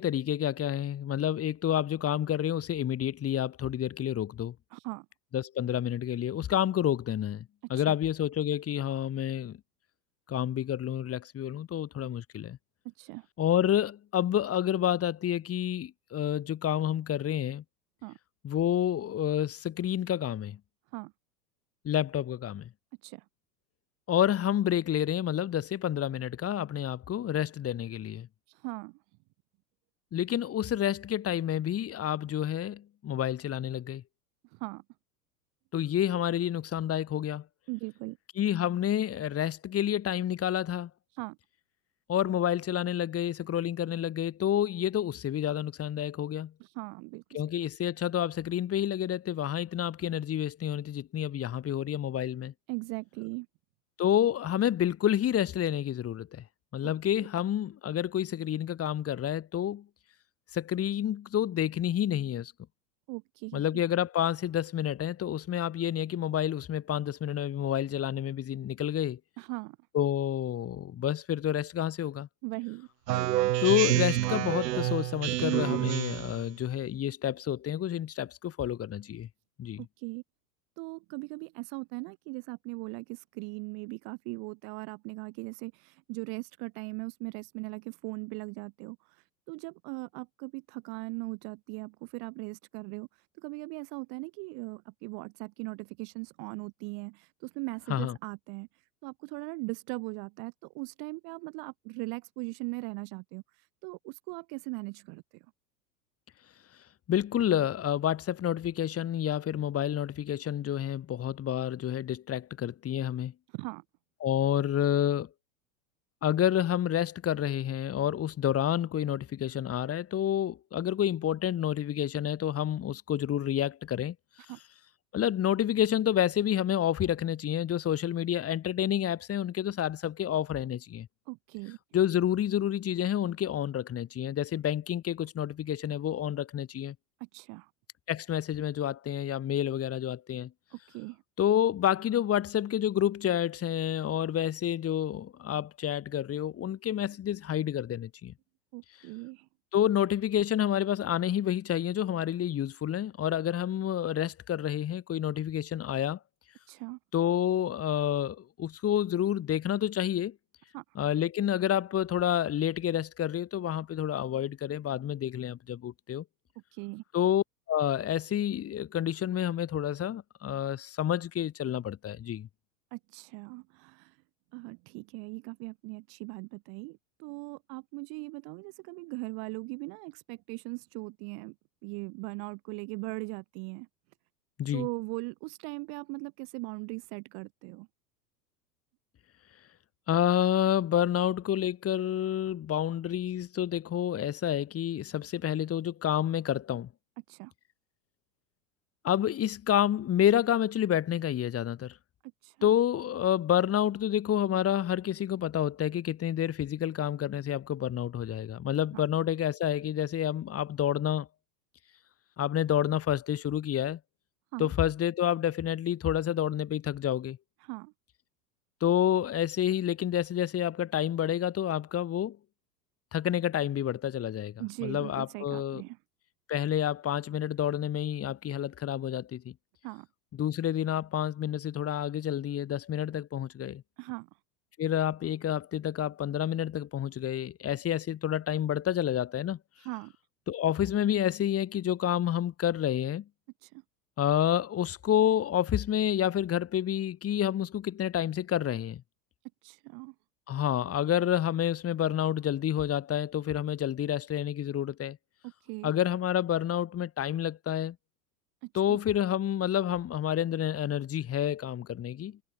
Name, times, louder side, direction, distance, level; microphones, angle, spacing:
voice 1, 0.0-4.5 5.3-9.6 10.3-12.6 13.4-17.6 18.4-20.6 21.8-22.7 24.1-28.3 30.1-34.0 35.7-37.4 38.4-40.9 42.1-46.5 47.3-52.5 54.0-56.4 56.7-59.8 60.5-62.5 63.5-69.2 69.9-72.3 73.6-79.3 79.6-79.8 97.9-98.2 107.1-113.3 114.2-115.3 116.2-124.1 125.1-131.1 131.9-136.9 138.1-140.5 141.4-148.3 149.7-156.2 157.1-160.3 160.9-166.2 167.1-172.5 184.6-184.9 190.1-196.9 199.0-202.0 202.6-211.3 212.4-214.0 214.6-217.4 218.8-222.4 223.1-225.8 226.5-229.5 230.4-233.8 234.8-239.6 240.5-243.2 244.2-249.0 250.5-255.2 255.8-257.9 258.7-262.4, left 11 dB, 30° left, 3.3 m, -29 dB
voice 2, 4.7-5.1 7.7-8.0 12.9-13.3 18.0-18.2 20.9-21.1 23.0-23.3 28.5-29.0 34.5-34.8 37.7-38.2 41.1-41.4 46.6-47.4 52.7-53.5 56.8-56.9 63.1-63.7 69.4-69.8 72.4-72.9 79.8-80.2 80.8-93.1 93.4-98.7 99.0-105.5 113.5-113.8 124.5-124.6 131.3-131.8 137.2-137.7 140.7-141.2 148.7-149.5 156.7-157.0 160.7-160.8 166.7-167.0 172.9-174.2 174.5-181.6 181.8-183.9 184.7-187.9 197.3-197.5 202.2-202.7 208.9-209.0 214.5-214.7 217.6-217.9 224.6-226.0 229.8-230.1 234.0-234.3 239.8-240.1 243.6-243.8 249.6-250.1 255.4-255.9 258.6-259.0, right 32 dB, 50° right, 3.5 m, -39 dB
Speech synthesizer, 73.1-76.4, right 15 dB, 80° right, 0.6 m, -28 dB
hypercardioid pair, 105°, 48 cm